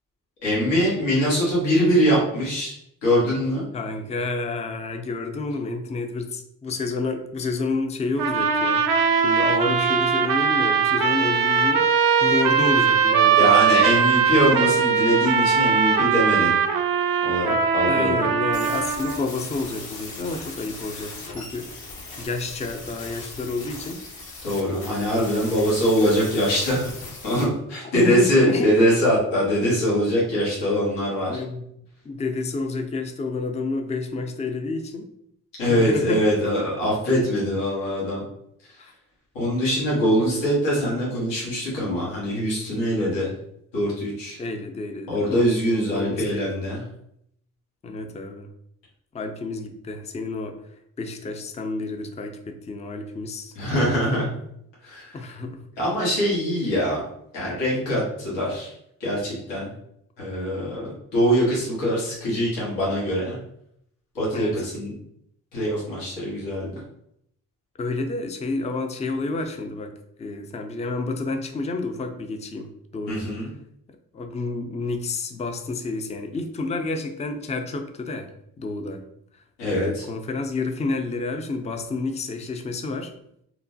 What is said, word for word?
Emmi Minnesota bir bir yapmış. Gördün mü? Kanka gördü oğlum Anthony Edwards bu sezona bu sezonun şeyi olacak ya. Şimdi ağır bir şey de söylemeyeyim de bu sezonun M V P'nin Lord'u olacak Lord'u. Yani M V P olmasını dilediğin için M V P demedin olarak algıladım. Aynen yani aslında babası olacak diyecektim ama çok ayıp olacak. Çünkü yaşça daha yaşlılar olduğu için. Doğru. Hani harbiden babası olacak yaşta. dedesi, dedesi hatta dedesi olacak yaşta olanlar var. Dedesi olacak yaşta olan adamı beş maçta elediği için. Evet evet affetmedi vallahi adam. Onun dışında Golden State'de seninle konuşmuştuk ama hani Houston'u eledi dört üç. Eledi eledi. Orada üzgünüz Alp elendi. Evet abi. Alp'imiz gitti. Senin o Beşiktaş'tan beridir takip ettiğin o Alp'imiz. Ama şey iyi ya. Yani renk kattılar. Gerçekten. Ee, Doğu yakası bu kadar sıkıcıyken bana göre Batı yakasının playoff maçları güzeldi. Öyle de şey avant şey olayı var şimdi bak. E, sen bir hemen batıdan çıkmayacağım da ufak bir geçeyim. Doğru. O Knicks Boston serisi yani ilk turlar gerçekten çer-çöptü de doğuda. Evet. E, konferans yarı finalleri abi şimdi Boston Knicks eşleşmesi var.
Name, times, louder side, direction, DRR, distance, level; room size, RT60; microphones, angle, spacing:
voice 1, 0.4-2.7 3.0-3.6 13.3-16.6 17.2-18.3 24.4-26.9 27.2-31.4 35.6-38.2 39.3-43.3 43.7-44.4 45.1-46.9 53.5-54.4 54.8-55.3 55.8-57.0 57.3-58.7 59.0-59.7 60.2-63.4 64.1-64.9 65.5-66.7 73.1-73.5 79.6-80.0, equal, 85° left, -6 dB, 1.2 m, -23 dB
voice 2, 3.7-11.9 12.2-13.5 17.9-21.7 22.2-24.0 27.9-28.7 31.3-31.7 32.0-35.1 35.6-36.2 38.8-38.9 40.1-40.2 44.4-45.5 45.9-46.4 47.8-48.5 49.1-50.6 51.0-53.5 55.1-55.6 64.3-64.6 67.8-69.9 70.2-73.3 74.1-78.3 78.6-79.0 79.7-83.1, left 3 dB, 15° left, 5 dB, 0.4 m, -29 dB
sound 1, 8.2-19.2, right 6 dB, 55° right, 0.5 m, -20 dB
sound 2, 18.5-27.4, left 3 dB, 65° left, 1.0 m, -39 dB
3.1 x 2.1 x 2.6 m, 0.74 s
hypercardioid pair, 40°, 42 cm